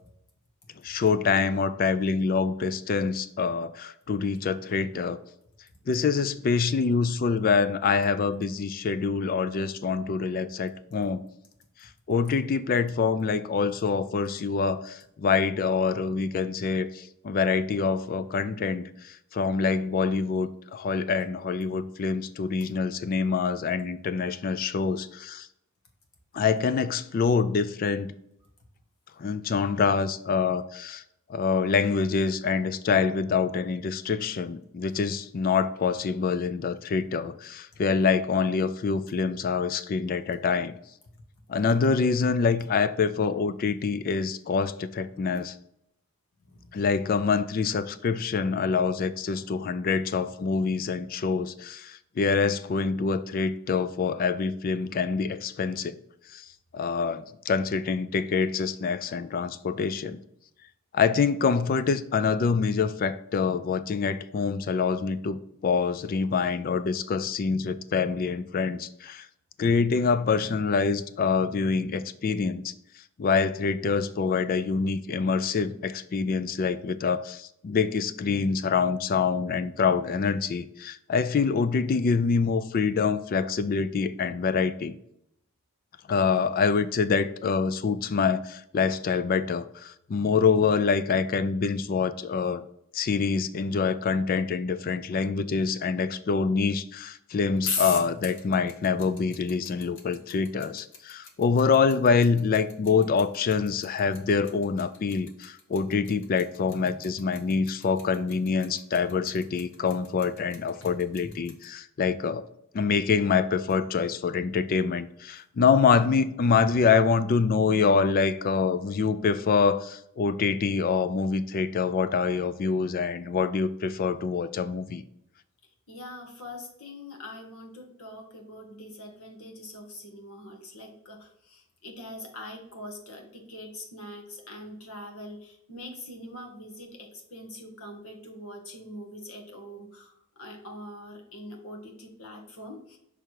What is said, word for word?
showtime, or traveling long distance uh, to reach a theater. This is especially useful when I have a busy schedule or just want to relax at home. O T T platform like also offers you a wide, or we can say variety of uh, content, from like Bollywood Hol and Hollywood films to regional cinemas and international shows. I can explore different uh, genres, uh, uh, languages, and style without any restriction, which is not possible in the theater, where like only a few films are screened at a time. Another reason like I prefer O T T is cost effectiveness. Like a monthly subscription allows access to hundreds of movies and shows, whereas going to a theater for every film can be expensive, uh, considering tickets, snacks, and transportation. I think comfort is another major factor. Watching at homes allows me to pause, rewind, or discuss scenes with family and friends, creating a personalized uh, viewing experience. While theaters provide a unique immersive experience, like with a big screen, surround sound, and crowd energy, I feel O T T gives me more freedom, flexibility, and variety. uh, I would say that uh, suits my lifestyle better. Moreover, like I can binge watch a series, enjoy content in different languages, and explore niche films uh, that might never be released in local theaters. Overall, while like both options have their own appeal, O T T platform matches my needs for convenience, diversity, comfort, and affordability, like uh, making my preferred choice for entertainment. Now, Madhvi, Madhvi, I want to know your like uh, you prefer O T T or movie theater? What are your views and what do you prefer to watch a movie? Yeah, first thing I want to talk about disadvantages of cinema halls. Like uh, it has high cost, uh, tickets, snacks, and travel. Make cinema visit expensive compared to watching movies at home uh, or in O T T platform.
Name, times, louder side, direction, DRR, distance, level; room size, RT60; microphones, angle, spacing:
voice 1, 0.8-5.2 5.9-11.2 11.8-25.5 26.3-28.1 29.2-31.0 31.3-40.7 41.5-45.5 46.7-56.0 56.3-56.4 56.7-60.2 60.9-69.3 69.6-72.7 73.2-85.0 86.1-92.6 92.9-112.5 112.7-125.0, left 5 dB, 40° left, 14 dB, 0.3 m, -25 dB
voice 2, 46.4-46.7 49.3-49.7 50.1-50.2 54.8-54.9 69.6-69.7 70.4-70.5 106.7-107.0 110.8-110.9 111.2-111.3 125.6-143.0, left 1 dB, 75° left, 2 dB, 1.3 m, -44 dB
sound 1, 97.6-111.7, left 5 dB, 60° left, 0.9 m, -38 dB
6.0 x 3.4 x 4.6 m, 0.77 s
head